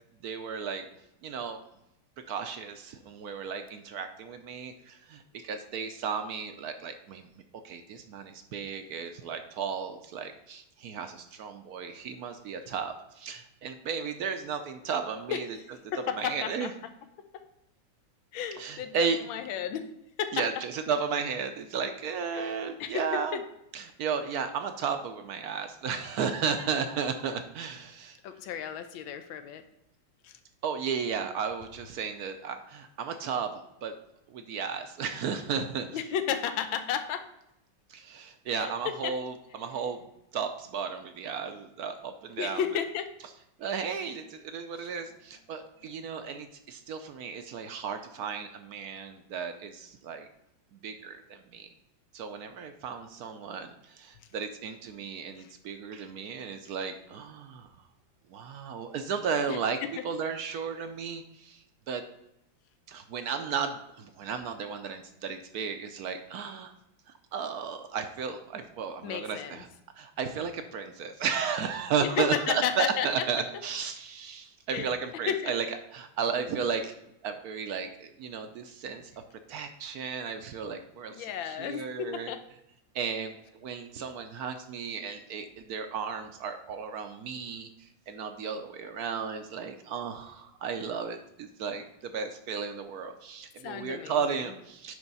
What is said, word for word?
they were like, you know, precautious when we were like interacting with me because they saw me like like me, me- okay, this man is big, is like tall, it's like he has a strong boy, he must be a top. And baby, there's nothing top on me, that's just the top of my head. The top of Hey, my head. yeah, just the top of my head. It's like, uh, yeah, yo, yeah, I'm a top over my ass. Oh, sorry, I lost you there for a bit. Oh yeah, yeah, yeah. I was just saying that I, I'm a top, but with the ass. Yeah, I'm a whole, I'm a whole tops bottom with the ass, uh, up and down. But hey, it's, it is what it is. But you know, and it's, it's still for me. It's like hard to find a man that is like bigger than me. So whenever I found someone that it's into me and it's bigger than me, and it's like, oh, wow. It's not that I don't like people that are shorter than me, but when I'm not when I'm not the one that it's that it's big, it's like, oh, I feel I well, I'm not Makes gonna say sense. I feel like a princess. I feel like a prince. I like I, I feel like a very like you know this sense of protection. I feel like we're Yes. secure. And when someone hugs me and it, their arms are all around me and not the other way around, it's like, oh, I love it. It's like the best feeling in the world. And when Sounds we're talking, amazing.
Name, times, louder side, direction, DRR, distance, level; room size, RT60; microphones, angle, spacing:
voice 1, 0.2-0.8 1.2-1.6 2.3-7.3 7.6-15.6 16.2-16.7 18.6-19.2 20.3-23.4 23.7-28.2 30.6-33.9 34.3-36.0 37.9-40.0 40.3-42.6 43.6-50.3 50.7-51.7 52.1-57.7 58.3-62.0 62.9-66.7 67.3-69.7 70.0-75.7 75.9-76.9 77.2-79.1 79.5-82.3 82.9-94.9, right 6 dB, 70° right, 8 dB, 0.9 m, -34 dB
voice 2, 15.9-16.7 17.3-17.4 18.3-19.9 20.2-20.5 22.3-23.4 28.2-29.6 30.2-30.4 35.9-37.2 38.5-39.1 42.4-43.1 44.8-44.9 55.4-55.5 59.5-59.9 69.0-69.6 72.0-73.1 74.7-74.9 75.3-75.5 81.1-82.4 93.6-94.4, left 8 dB, 90° left, 9 dB, 1.5 m, -33 dB
9.7 x 3.5 x 5.4 m, 0.83 s
omnidirectional pair, 2.1 m